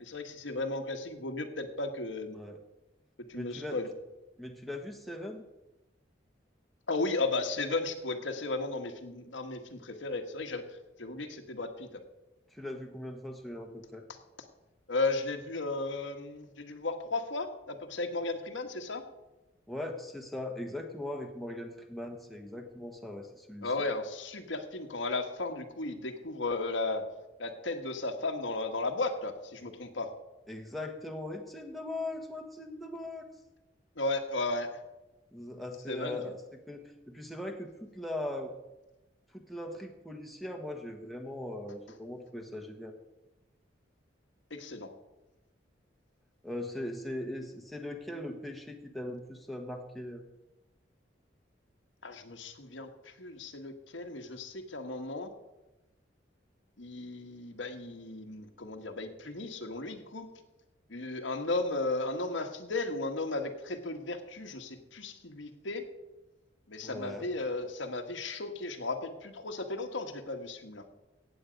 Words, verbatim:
Mais c'est vrai que si c'est vraiment classique, vaut mieux peut-être pas que, Ouais. que tu Mais me tu l'as, spoil. mais tu l'as vu Seven? Ah oui, ah bah Seven, je pourrais le classer vraiment dans mes films, dans mes films préférés. C'est vrai que j'avais j'avais oublié que c'était Brad Pitt. Tu l'as vu combien de fois celui-là à peu près? Euh, je l'ai vu, euh, j'ai dû le voir trois fois, à peu près avec Morgan Freeman, c'est ça? Ouais, c'est ça, exactement, avec Morgan Freeman, c'est exactement ça, ouais, c'est Ah celui-ci. ouais, un super film quand à la fin, du coup, il découvre euh, la, la tête de sa femme dans la, dans la boîte, là, si je me trompe pas. Exactement, it's in the box, what's in the box? Ouais, ouais, ouais. Assez, Seven. euh, assez connu. Et puis c'est vrai que toute la, toute l'intrigue policière, moi j'ai vraiment, euh, j'ai vraiment trouvé ça génial. Excellent. Euh, c'est, c'est, et c'est c'est lequel le péché qui t'a le plus euh, marqué? Ah, je me souviens plus c'est lequel, mais je sais qu'à un moment, il, bah, il, comment dire, bah, il punit, selon lui, du coup, euh, un homme, euh, un homme infidèle ou un homme avec très peu de vertu, je sais plus ce qu'il lui fait, mais ça Ouais. m'avait, euh, ça m'avait choqué. Je me rappelle plus trop. Ça fait longtemps que je l'ai pas vu ce film-là.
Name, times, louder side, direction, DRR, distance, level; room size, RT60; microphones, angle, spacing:
voice 1, 0.0-2.4 3.3-3.9 6.9-10.6 11.0-11.9 14.9-19.0 23.6-27.0 27.4-30.1 34.0-34.8 35.9-36.2 44.5-44.9 52.0-55.3 56.8-60.3 60.9-65.8 66.7-70.8, left 2 dB, 80° left, 5 dB, 1.5 m, -35 dB
voice 2, 3.3-3.8 4.4-5.5 12.5-14.0 19.7-23.7 30.5-33.3 35.3-38.5 39.3-42.9 46.4-50.2 66.8-67.3, left 1 dB, ahead, 2 dB, 1.4 m, -40 dB
15.5 x 8.9 x 5.2 m, 1.0 s
head